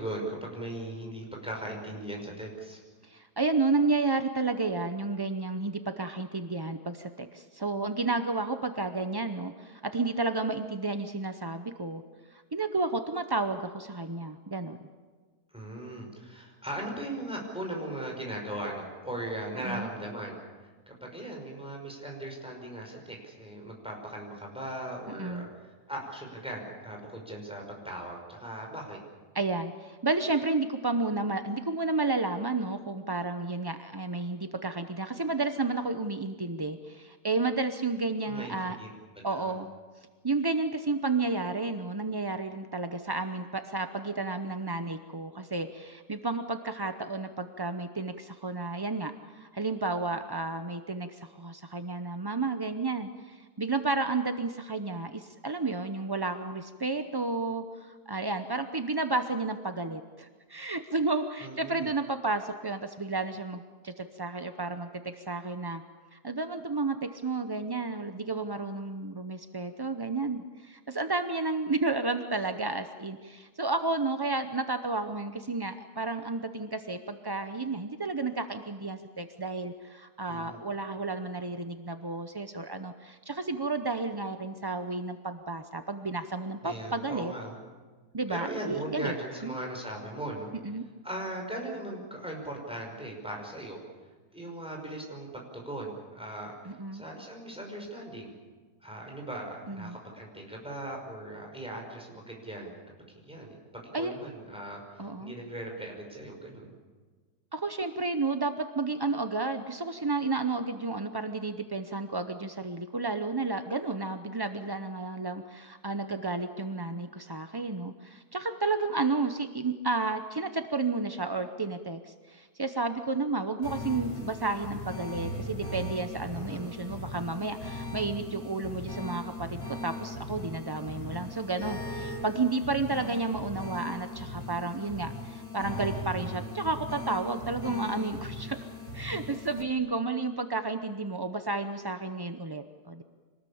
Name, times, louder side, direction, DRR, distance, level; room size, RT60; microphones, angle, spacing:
voice 1, 0.0-2.8 15.5-20.4 20.9-29.0 38.2-38.9 39.3-39.5 61.4-61.9 80.3-80.6 86.6-87.5 88.3-90.5 91.0-93.8 94.3-96.5 96.9-98.3 98.8-102.7 103.2-106.7 126.3-126.7, right 1 dB, 5° right, 0 dB, 5.4 m, -39 dB
voice 2, 3.0-12.0 12.3-14.8 19.5-19.9 25.2-25.5 29.3-38.8 39.2-39.7 40.2-65.8 66.1-87.3 88.1-89.1 89.4-89.6 90.6-90.8 96.7-97.0 99.7-100.0 103.9-104.1 105.0-105.3 107.5-138.7 138.9-143.0, right 3 dB, 25° right, 8 dB, 0.5 m, -32 dB
sound 1, 123.6-139.6, left 1 dB, 65° left, 4.6 m, -38 dB
26.0 x 19.5 x 8.6 m, 1.4 s
omnidirectional pair, 1.7 m